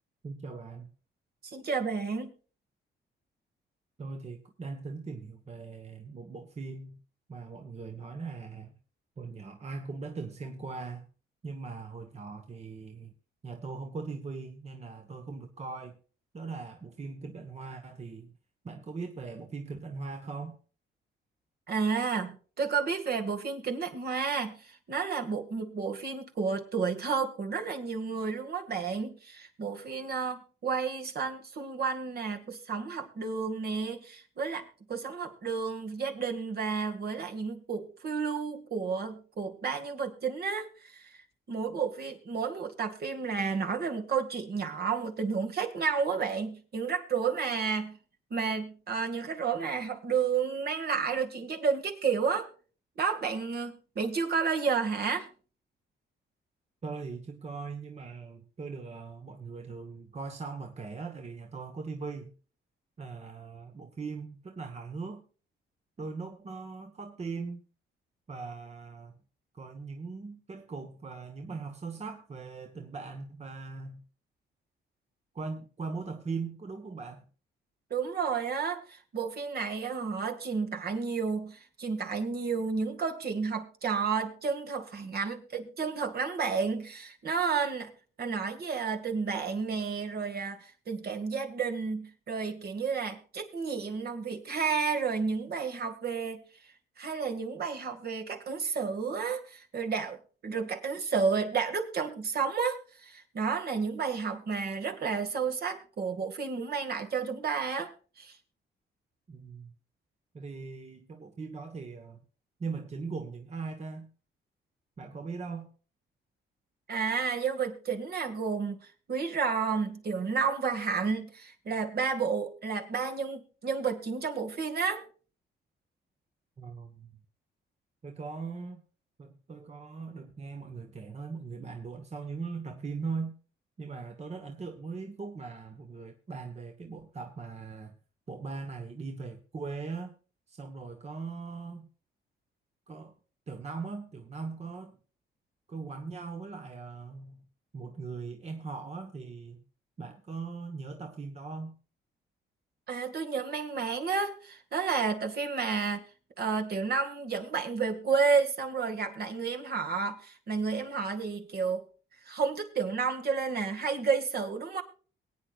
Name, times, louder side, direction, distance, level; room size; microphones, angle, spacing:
voice 1, 0.2-0.9 4.0-7.0 7.3-8.7 9.2-11.1 11.4-13.1 13.4-16.0 16.3-18.3 18.6-20.6 56.8-62.4 63.0-65.2 66.0-67.6 68.3-69.1 69.5-74.0 75.3-77.3 109.3-109.7 110.3-112.2 112.6-114.1 115.0-115.7 126.6-127.2 128.0-128.8 129.2-133.4 133.8-137.9 138.3-140.1 140.5-141.9 142.9-143.1 143.5-145.0 145.7-147.4 147.7-149.7 150.0-151.8, right 4 dB, 35° right, 1.2 m, -40 dB
voice 2, 1.4-2.3 21.7-41.2 41.5-48.0 48.3-52.5 53.0-55.3 77.9-87.9 88.2-100.2 100.4-108.4 116.9-125.1 152.9-156.1 156.4-161.8 162.2-164.8, right 5 dB, 50° right, 2.0 m, -31 dB
22.5 x 9.0 x 2.5 m
cardioid pair, 90°, 20 cm